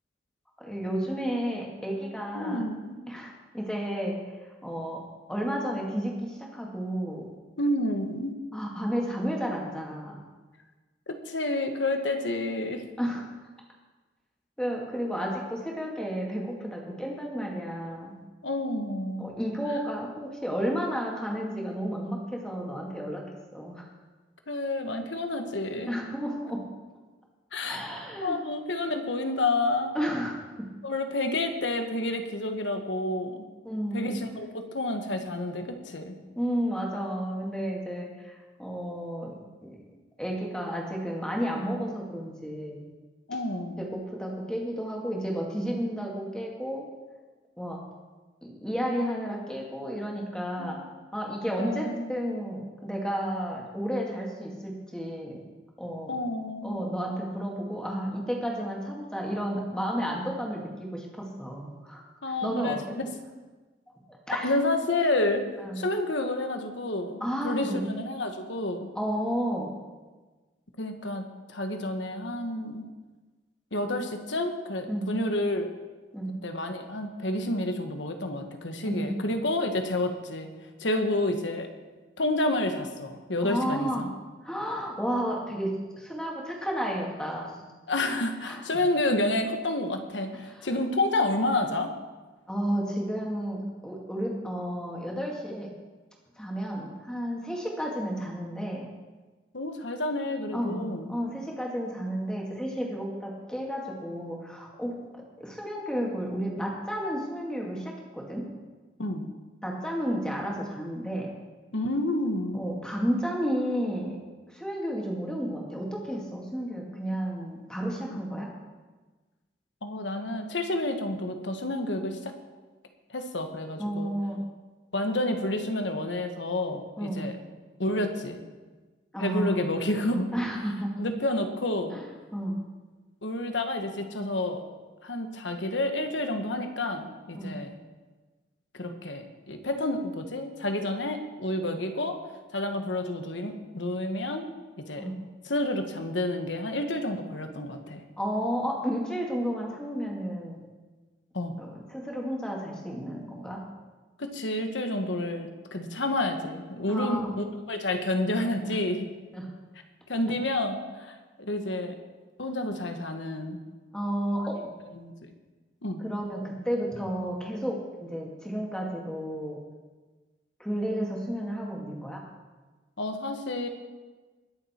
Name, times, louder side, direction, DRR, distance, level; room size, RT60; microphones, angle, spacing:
voice 1, 0.6-2.6 3.1-4.2 4.6-5.0 5.3-7.3 8.5-10.2 13.0-13.2 14.6-18.2 19.2-23.2 23.5-23.9 25.9-26.6 27.6-28.4 29.9-30.7 33.6-34.1 36.4-38.3 38.6-39.3 39.6-39.8 40.2-42.8 43.8-46.9 47.6-47.8 48.4-50.8 51.1-55.4 55.8-56.1 56.6-62.0 62.4-63.0 64.3-64.5 65.6-65.8 67.2-67.8 69.0-69.7 74.9-75.1 76.1-76.3 78.8-79.2 83.4-84.1 84.4-87.5 88.4-88.6 90.5-90.7 92.5-95.7 96.4-98.9 100.5-108.4 109.6-111.3 112.5-114.2 114.5-118.5 123.8-124.4 127.0-127.3 129.1-129.6 130.3-130.9 131.9-132.0 132.3-132.5 137.3-137.5 145.0-145.2 148.2-150.6 151.6-153.6 156.9-157.3 159.3-159.5 163.9-164.6 166.0-169.6 170.6-172.2, equal, 5° left, -2 dB, 2.1 m, -32 dB
voice 2, 2.3-3.0 7.6-8.3 11.1-12.8 18.4-19.3 24.5-25.9 27.5-27.8 28.2-29.9 30.8-33.4 33.9-36.2 43.3-43.9 50.6-50.8 51.6-52.1 56.1-56.9 62.2-63.1 64.4-65.4 65.8-68.9 70.8-72.8 73.7-75.7 76.4-80.5 80.8-81.7 82.2-84.1 87.9-91.9 99.5-101.1 109.0-109.3 111.7-112.6 119.8-122.3 123.1-124.1 124.9-127.4 127.8-128.4 129.2-130.3 131.0-132.0 133.2-134.6 135.0-137.7 138.7-142.2 142.5-144.5 144.8-145.0 145.4-148.0 151.3-151.5 154.2-159.1 160.1-162.0 162.4-163.6 164.4-164.5 165.0-165.1 165.8-166.0 173.0-173.7, left 1 dB, 90° left, 6 dB, 1.3 m, -29 dB
21.0 x 7.2 x 4.4 m, 1.3 s
head